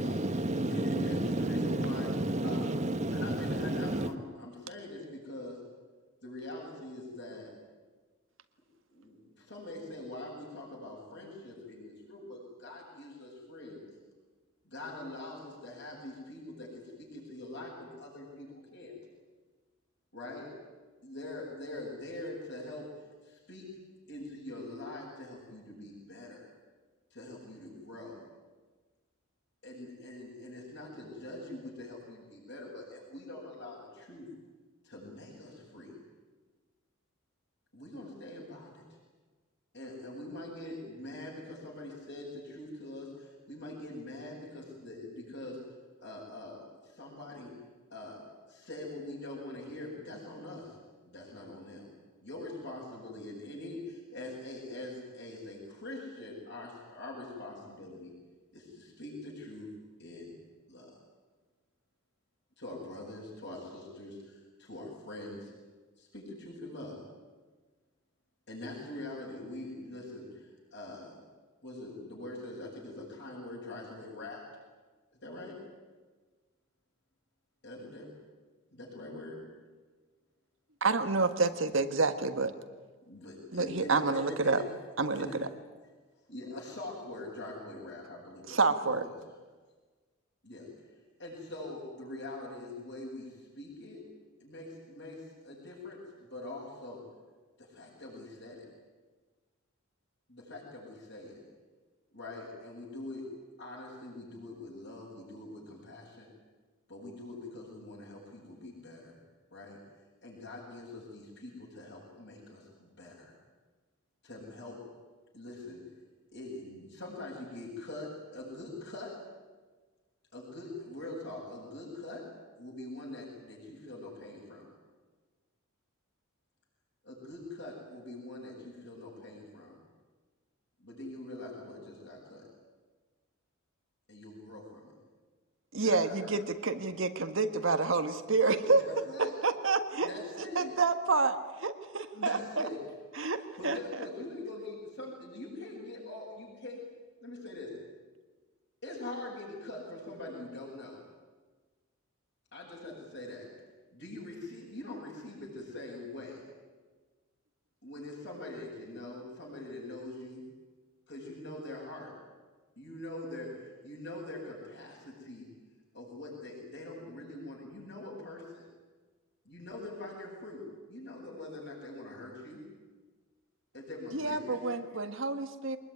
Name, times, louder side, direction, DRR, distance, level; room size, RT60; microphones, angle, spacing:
voice 1, 0.0-4.1, right 1 dB, 35° right, 10 dB, 1.5 m, -31 dB
voice 2, 0.7-2.1 2.4-2.8 3.1-5.6 6.2-7.5 8.9-13.8 14.6-18.9 20.1-20.5 21.0-22.9 23.2-23.7 24.1-26.5 27.1-28.2 29.6-34.3 34.8-35.9 37.7-38.8 39.7-45.6 46.0-47.5 47.9-50.8 51.0-51.9 52.2-58.1 58.5-59.7 60.0-60.3 60.7-60.9 62.6-65.5 66.0-67.0 68.5-70.4 70.7-71.1 71.6-74.4 75.2-75.6 77.6-78.1 78.7-79.4 83.1-84.6 85.1-85.4 86.3-89.2 90.4-90.7 91.2-94.0 94.4-96.0 96.3-97.0 97.6-98.6 100.3-101.4 102.1-103.3 103.6-106.3 106.9-109.2 109.5-109.8 110.2-113.3 114.2-114.8 115.3-115.8 116.3-119.2 120.3-122.2 122.6-124.7 127.0-129.8 130.8-132.5 134.1-134.9 135.8-136.3 138.8-139.3 140.0-140.7 142.1-142.8 143.6-146.8 147.2-147.7 148.8-151.0 152.5-153.5 153.9-156.4 157.8-160.4 161.1-162.1 162.8-165.5 165.9-168.7 169.5-170.6 170.9-172.6 173.7-174.6, left 2 dB, 55° left, -7 dB, 7.1 m, -43 dB
voice 3, 80.8-82.5 83.5-84.6 85.0-85.5 88.5-89.1 135.7-138.8 139.4-140.1 140.5-142.7 143.1-143.8 174.1-175.8, right 3 dB, 65° right, 9 dB, 1.6 m, -28 dB
24.5 x 20.5 x 9.9 m, 1.3 s
head